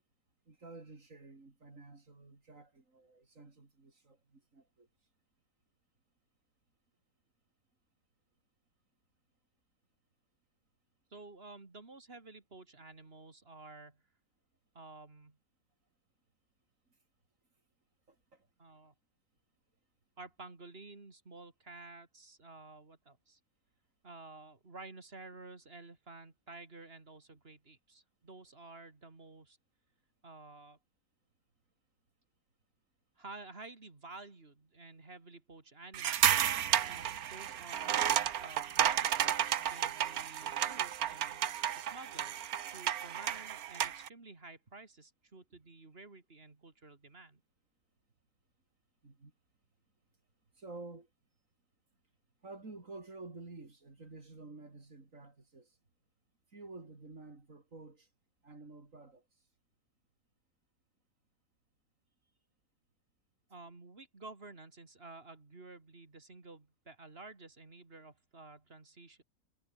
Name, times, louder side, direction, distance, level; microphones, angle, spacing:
voice 1, 0.5-4.9 18.1-18.5 49.0-49.3 50.5-51.1 52.4-55.8 56.5-58.1 58.4-59.3, right 3 dB, 60° right, 3.9 m, -51 dB
voice 2, 11.1-14.0 14.7-15.4 18.6-18.9 20.2-23.4 24.0-29.6 30.2-30.8 33.2-36.4 36.9-42.3 42.7-47.4 63.5-69.2, right 3 dB, 40° right, 2.8 m, -52 dB
sound 1, 35.9-44.1, right 10 dB, 85° right, 1.4 m, -32 dB
omnidirectional pair, 1.5 m